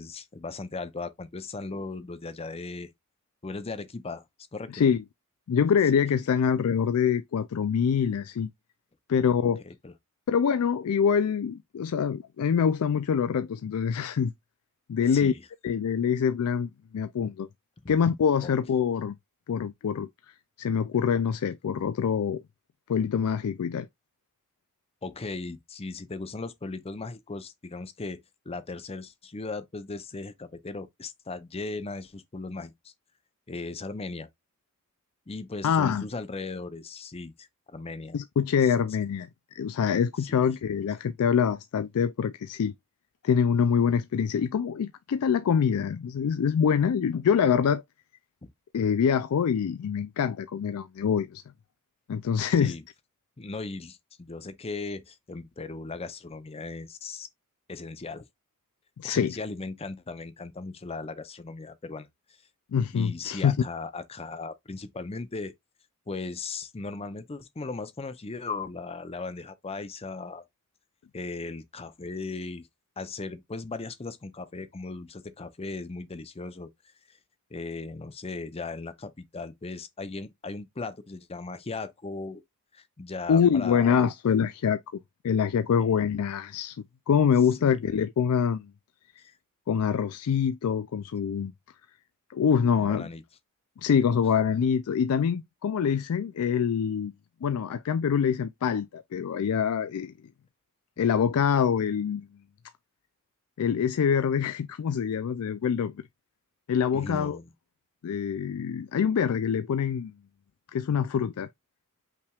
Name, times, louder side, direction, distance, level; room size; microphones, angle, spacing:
voice 1, 0.0-2.9 3.4-4.2 4.5-4.7 9.6-9.9 15.0-15.4 17.8-17.9 18.4-18.5 25.0-28.2 28.5-32.9 33.5-34.3 35.3-38.2 38.6-38.7 40.2-40.4 52.6-52.8 53.4-57.3 57.7-58.2 59.0-62.1 62.9-65.5 66.1-70.4 71.1-72.7 73.0-77.2 77.5-82.4 82.7-84.1 85.8-85.9 92.8-93.2 106.9-107.5, left 3 dB, 25° left, 0.6 m, -37 dB
voice 2, 4.7-5.0 5.5-8.5 9.1-9.6 10.3-14.3 14.9-15.3 15.6-17.5 17.9-19.2 19.5-20.1 20.6-22.4 22.9-23.9 35.6-36.1 38.1-39.3 39.6-42.7 43.2-47.8 48.7-51.4 52.1-52.8 59.0-59.4 62.7-63.6 83.3-84.8 85.2-86.8 87.1-88.7 89.7-91.5 92.3-93.1 93.8-97.1 97.4-100.1 101.0-102.3 103.6-106.0 106.7-107.4 108.0-110.1 110.7-111.5, left 7 dB, 70° left, 0.4 m, -25 dB
5.7 x 3.4 x 2.3 m
head